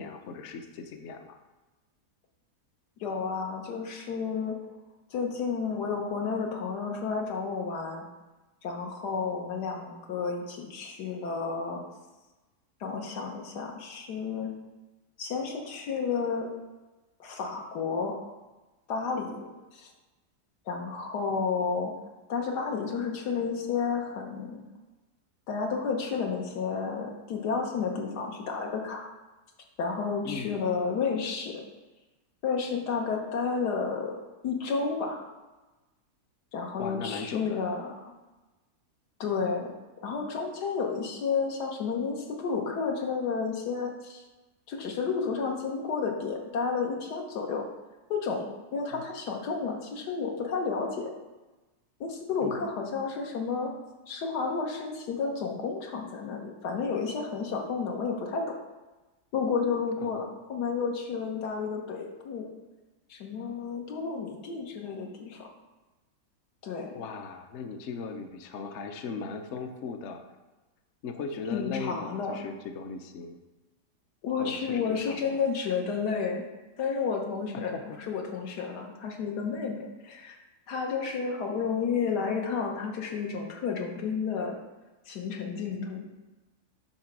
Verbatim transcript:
或者是一些经验吗？有啊，就是最近我有国内的朋友出来找我玩，然后我们两个一起去了，让我想一下，是先是去了法国巴黎，然后但是巴黎就是去了一些很大家都会去的那些地标性的地方去打了个卡，然后去嗯了瑞士，瑞士大概待了一周吧，然后哇，又那蛮久去的。了，对，然后中间有一些像什么因斯布鲁克之类的一些，就只是路途上经过的点，待了一天左右。那种，因为它太小众了，其实我不太了解。因斯布鲁克嗯好像是什么施华洛世奇的总工厂在那里，反正有一些很小众的，我也不太懂。路过就路过了，后面又去了意大利的北部，什么多洛米蒂之类的地方。对，哇，那你这个旅程还是蛮丰富的。你会觉得挺累吗？就是长的。这种旅行，我去，还有就是我是真平常。的觉得累，但是我同学不是我同学了，她是一个妹妹，她就是好不容易来一趟，她这是一种特种兵的行程进度。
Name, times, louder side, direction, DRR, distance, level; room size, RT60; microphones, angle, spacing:
voice 1, 0.0-1.4 30.2-30.6 36.8-37.6 48.9-49.0 52.4-52.6 60.0-60.1 66.9-70.2 71.0-73.4 74.4-75.4 77.7-77.8, left 5 dB, 60° left, 6 dB, 0.8 m, -38 dB
voice 2, 3.0-4.6 5.1-8.0 8.6-11.8 12.8-14.5 15.2-16.5 17.2-18.2 18.9-19.9 20.7-21.9 22.3-24.6 25.5-29.1 29.8-31.6 32.4-34.2 34.4-35.2 36.5-38.0 39.2-39.7 40.0-44.2 44.7-47.7 48.1-51.1 52.0-53.7 54.1-58.4 59.3-62.5 63.1-65.5 66.6-66.9 71.5-72.4 74.2-76.4 76.8-77.7 78.0-80.4 80.7-84.6 85.1-86.0, left 5 dB, 85° left, 1 dB, 1.6 m, -31 dB
8.9 x 3.3 x 6.0 m, 1.1 s
omnidirectional pair, 1.7 m